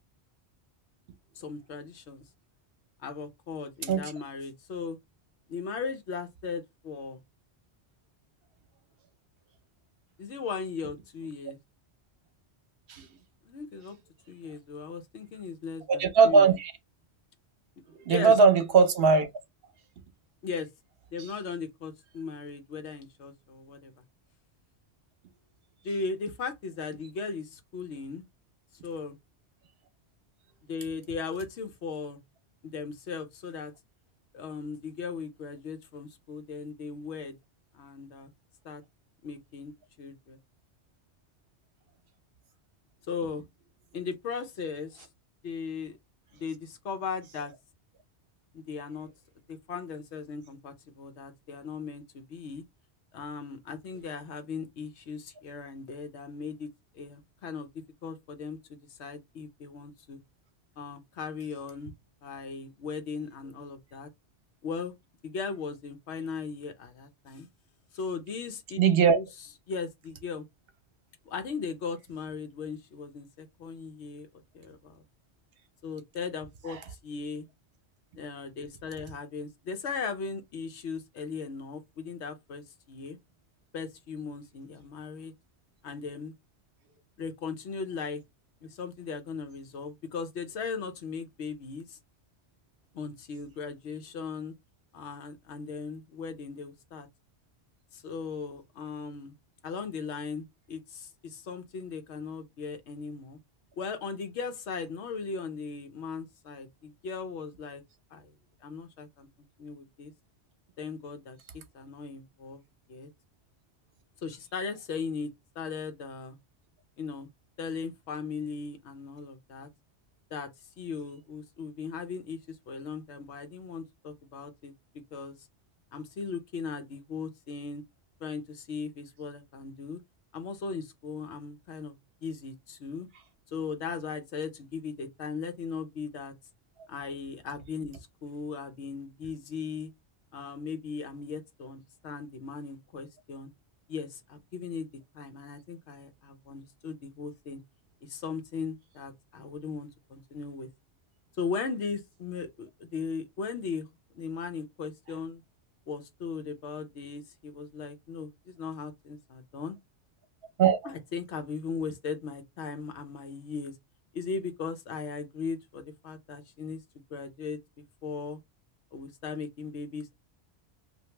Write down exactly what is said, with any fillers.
some traditions have occurred in that Okay. marriage. So the marriage lasted for, is it one year or two years? I think it's up to two years though. I was thinking it's less But than they've two not done years. the they've not Yes, done the court marriage. yes. They've not done the court marriage, whether in church or whatever. The the fact is that the girl is schooling, so they they are waiting for themselves so that um the girl will graduate from school, then they wed and uh, start making children. So in the process, they they discovered that they are not, they found themselves incompatible, that they are not meant to be. um I think they are having issues here and there that made it uh, kind of difficult for them to decide if they want to uh, carry on by wedding and all of that. Well, the girl was in final year at that time, so these The girl. issues, yes, the girl, I think they got married when she was in second year or thereabout. So third and fourth year, uh, they started having they started having issues early enough within that first year, first few months in their marriage, and then they continued like it's something they are gonna resolve because they decided not to make babies until graduation, and and then wedding they will start. So um along the line, it's it's something they cannot bear anymore. Well, on the girl side, not really on the man's side. The girl was like, I I'm not sure I can continue with this. Thank God that kids are not involved yet. So she started saying it, started uh, you know, telling family and all of that. That C E O who's, we've been having issues for a long time, but I didn't want to talk about it because I'm still looking at the whole thing, trying to see if it's what I can do. I'm also in school, I'm kind of busy too. So that's why I decided to give it a time. Let it not be that I have been in school, I've been busy, uh, maybe I'm yet to understand the man in question. Yes, I've given it the time, and I think I have understood the whole thing is something that I wouldn't want to continue with. So when this ma- the when the the man in question was told about this, he was like, "No, this is not how things are done. I think I've even wasted my time and my years. Is it because I agreed for the fact that she needs to graduate before we start making babies?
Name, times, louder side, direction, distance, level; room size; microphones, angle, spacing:
voice 1, 1.3-2.2 3.0-5.0 5.5-7.2 10.2-11.6 13.5-14.0 14.3-16.6 18.1-18.3 20.4-20.7 21.1-23.9 25.8-28.2 28.8-29.2 30.7-32.2 32.6-33.7 34.3-37.4 37.7-38.3 38.6-38.8 39.2-39.7 40.0-40.4 43.1-43.4 43.9-45.1 45.4-46.0 46.3-47.5 48.5-49.1 49.5-52.6 53.1-57.7 58.0-60.2 60.8-61.9 62.2-64.1 64.6-64.9 65.2-67.5 67.9-68.8 69.2-69.3 69.7-70.5 71.3-75.0 75.8-77.5 78.1-83.2 83.7-85.3 85.8-86.3 87.2-88.2 88.6-92.0 92.9-94.5 94.9-97.1 97.9-99.3 99.6-103.4 103.8-107.8 108.1-108.3 108.6-109.3 109.6-110.1 110.8-112.6 112.9-113.1 114.2-116.4 117.0-117.3 117.6-119.7 120.3-120.5 120.8-124.7 125.1-125.3 125.9-127.8 128.2-130.0 130.3-132.0 132.2-133.1 133.5-136.3 136.9-139.9 140.3-143.5 143.9-144.9 145.1-147.6 148.0-150.7 151.4-153.9 154.1-155.4 155.9-159.8 160.8-163.8 164.1-166.8 167.1-167.6 168.0-168.4 168.9-170.1, left 5 dB, 80° left, 1.0 m, -38 dB
voice 2, 15.9-16.7 18.0-19.3 68.8-69.2 160.6-160.8, right 5 dB, 60° right, 0.9 m, -20 dB
2.9 x 2.5 x 3.2 m
omnidirectional pair, 1.1 m